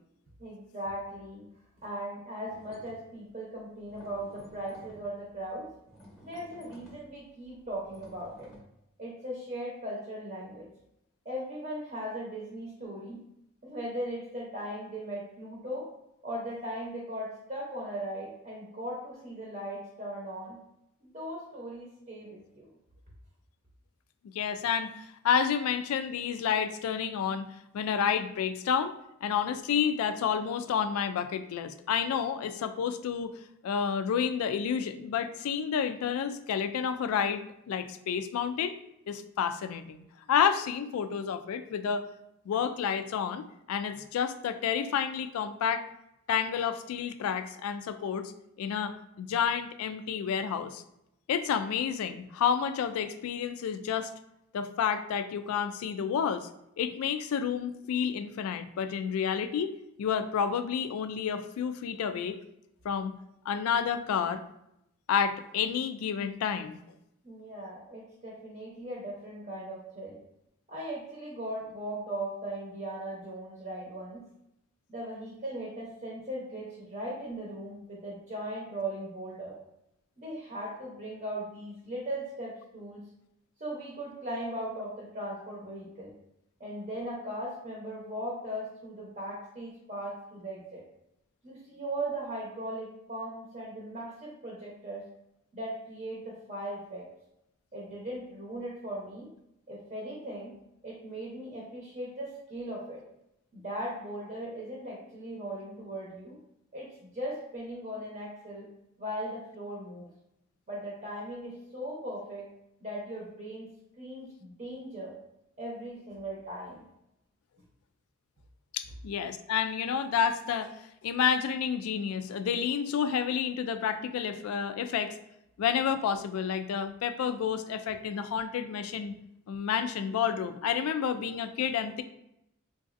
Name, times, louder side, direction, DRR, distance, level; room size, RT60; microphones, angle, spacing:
voice 1, 0.4-1.5 1.8-5.7 6.2-8.5 9.0-10.7 11.2-13.2 13.6-15.9 16.2-20.6 21.0-22.7 67.2-70.2 70.7-74.2 74.9-79.6 80.2-83.0 83.6-86.1 86.6-90.8 91.4-95.0 95.5-97.1 97.7-99.3 99.7-100.5 100.8-103.0 103.5-106.4 106.7-108.7 109.0-110.1 110.7-112.5 112.8-115.1 115.6-116.8, right 1 dB, 35° right, -4 dB, 0.7 m, -38 dB
sound 1, 2.5-3.3 3.6-8.6, equal, ahead, 0.8 m, -54 dB
voice 2, 24.2-25.0 25.2-28.9 29.2-33.3 33.6-38.7 39.1-42.1 42.5-45.9 46.3-48.3 48.6-50.8 51.3-54.1 54.5-56.5 56.8-62.4 62.8-63.2 63.5-64.4 65.1-66.8 118.7-125.2 125.6-129.1 129.5-132.0, left 7 dB, 90° left, 12 dB, 0.3 m, -30 dB
3.9 x 2.5 x 2.5 m, 0.82 s
head